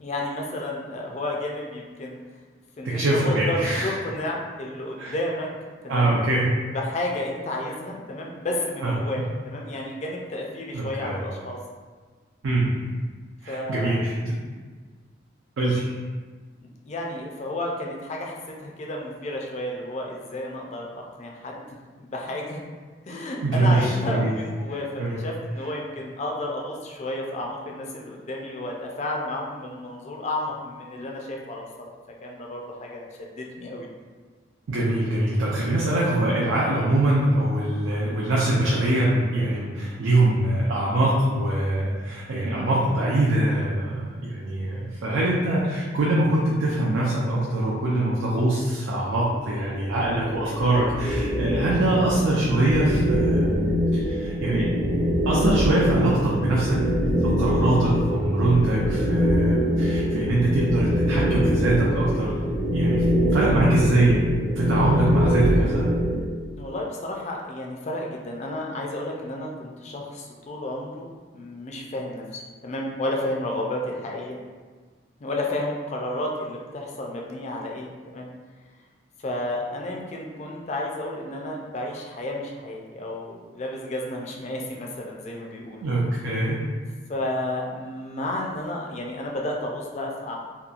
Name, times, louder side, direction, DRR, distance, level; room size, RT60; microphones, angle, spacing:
voice 1, 0.0-2.2 2.8-5.5 5.8-6.1 6.7-11.6 13.5-14.0 16.8-20.9 21.2-22.6 23.0-24.9 25.1-31.6 32.2-33.0 33.3-33.9 42.4-42.7 66.6-71.1 71.3-74.4 75.2-78.3 79.2-85.8 87.1-90.4, left 1 dB, 35° left, -1 dB, 0.3 m, -31 dB
voice 2, 2.8-3.9 5.0-5.1 5.9-6.5 8.8-9.2 10.7-11.2 12.4-12.8 13.4-14.4 15.6-15.9 23.4-24.3 25.0-25.2 34.7-54.7 55.2-56.8 57.2-62.3 62.7-63.0 63.3-64.3 64.6-65.9 85.8-86.6, right 1 dB, 90° right, -5 dB, 0.4 m, -23 dB
sound 1, 49.3-66.3, equal, 20° right, 0.5 m, -24 dB
2.8 x 2.2 x 2.4 m, 1.4 s
head